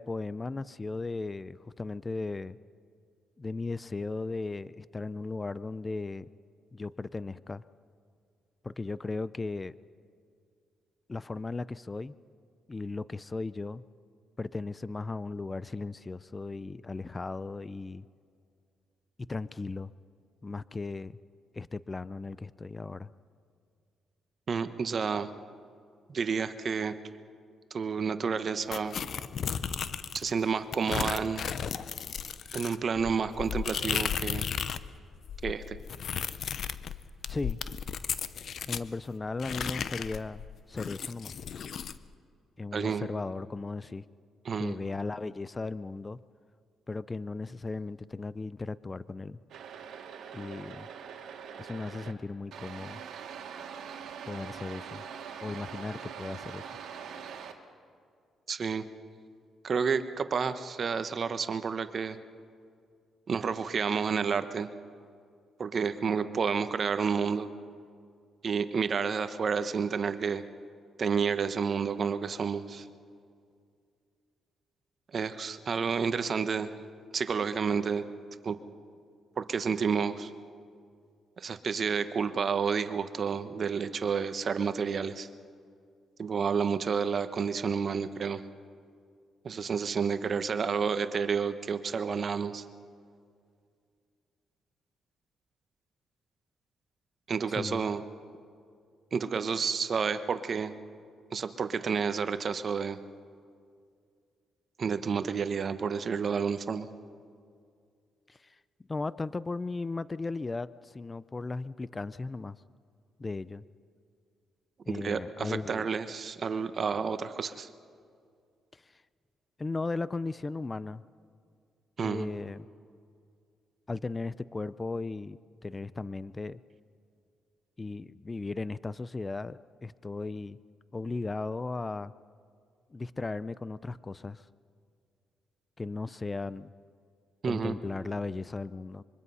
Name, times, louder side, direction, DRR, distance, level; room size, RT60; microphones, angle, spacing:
voice 1, 0.0-2.6 3.4-6.3 6.7-7.6 8.6-9.7 11.1-12.1 12.7-13.8 14.4-18.1 19.2-19.9 20.4-21.2 21.5-23.1 37.3-37.6 38.7-41.4 42.6-44.0 44.6-46.2 46.9-49.4 50.3-50.9 51.6-53.0 54.3-55.0 55.4-56.7 97.5-97.9 108.3-108.6 108.9-112.6 113.2-113.6 114.9-115.9 118.7-119.0 119.6-121.0 122.0-122.7 123.9-126.6 127.8-130.6 130.9-132.1 132.9-134.5 135.8-136.7 137.4-139.0, left 3 dB, 25° left, 18 dB, 0.5 m, -36 dB
voice 2, 24.5-25.3 26.1-26.9 27.7-28.9 30.1-31.5 32.5-34.4 35.4-35.8 42.7-43.1 44.4-44.7 58.5-58.8 59.6-62.2 63.3-64.7 65.6-67.5 68.4-70.4 71.0-72.9 75.1-76.7 77.1-78.0 78.4-78.6 79.4-80.3 81.4-85.3 86.2-88.4 89.4-92.6 97.3-98.0 99.1-100.7 101.3-103.0 104.8-106.9 114.9-117.7 122.0-122.3 137.4-137.7, right 6 dB, 50° right, 11 dB, 1.1 m, -30 dB
sound 1, 28.7-30.3 30.7-34.9 35.2-38.9 39.4-42.0, left 7 dB, 60° left, 0.8 m, -34 dB
sound 2, 49.5-52.1 52.5-57.5, right 7 dB, 75° right, 2.0 m, -43 dB
25.0 x 23.5 x 5.6 m, 2.3 s
cardioid pair, 75°, 0 cm